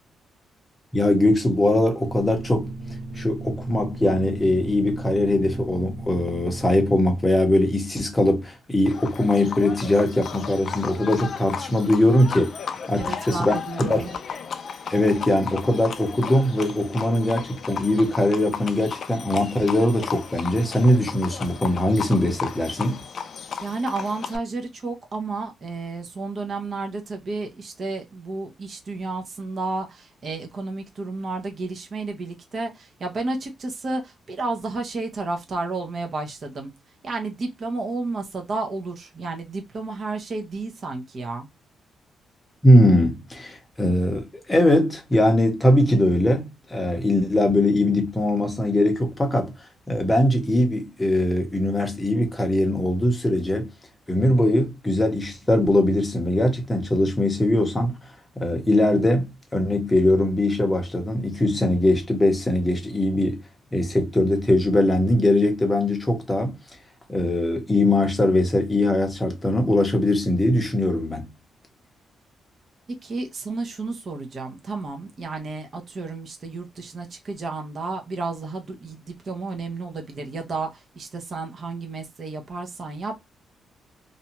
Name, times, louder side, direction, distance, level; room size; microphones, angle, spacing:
voice 1, 0.9-2.7 3.2-12.6 12.9-14.1 14.9-23.0 42.6-49.5 49.9-53.7 54.1-58.0 58.4-63.4 63.7-66.6 67.1-71.3, left 1 dB, 10° left, 0.7 m, -21 dB
sound 1, 2.0-7.4, right 2 dB, 60° right, 1.0 m, -36 dB
Livestock farm animals working animals, 8.8-24.4, left 6 dB, 45° left, 0.3 m, -34 dB
voice 2, 13.0-14.1 23.6-36.7 37.0-41.5 73.0-83.2, right 3 dB, 35° right, 0.7 m, -31 dB
2.6 x 2.2 x 2.8 m
cardioid pair, 165°, 0 cm